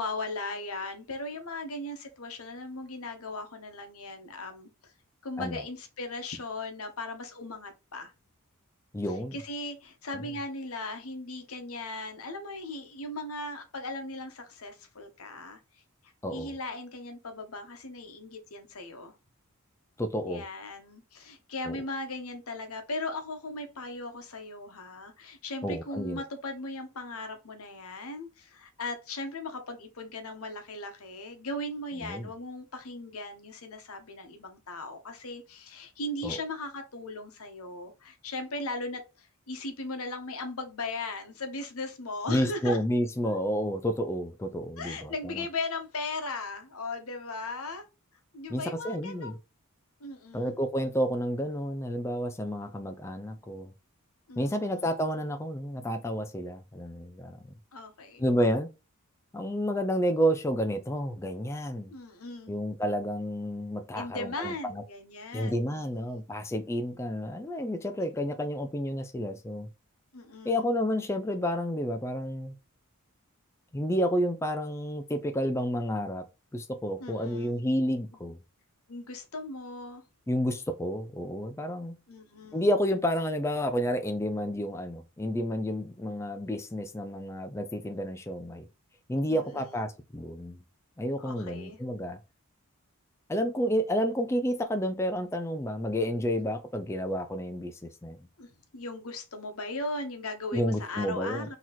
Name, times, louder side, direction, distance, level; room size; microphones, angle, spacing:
voice 1, 0.0-4.9 5.2-8.1 9.3-15.6 16.3-19.1 20.2-42.8 43.3-43.4 44.8-47.8 48.3-49.4 50.0-50.5 54.3-54.9 57.7-58.2 61.9-62.5 63.9-66.1 70.1-70.6 77.0-77.5 78.9-80.0 82.1-82.7 89.3-89.9 91.2-91.8 98.4-101.6, left 2 dB, 75° left, 1.1 m, -38 dB
voice 2, 8.9-9.4 10.1-10.2 16.2-16.5 20.0-20.4 21.6-21.8 25.6-26.2 32.0-32.3 36.2-36.4 42.3-45.5 48.5-49.4 50.3-53.7 54.4-57.4 58.2-58.7 59.3-61.9 62.5-64.8 65.3-69.7 70.4-72.6 73.7-76.3 76.5-78.4 80.3-82.0 82.5-88.7 89.1-90.6 91.0-92.2 93.3-98.2 100.5-101.5, equal, 10° left, 0.4 m, -30 dB
4.0 x 3.0 x 4.2 m
head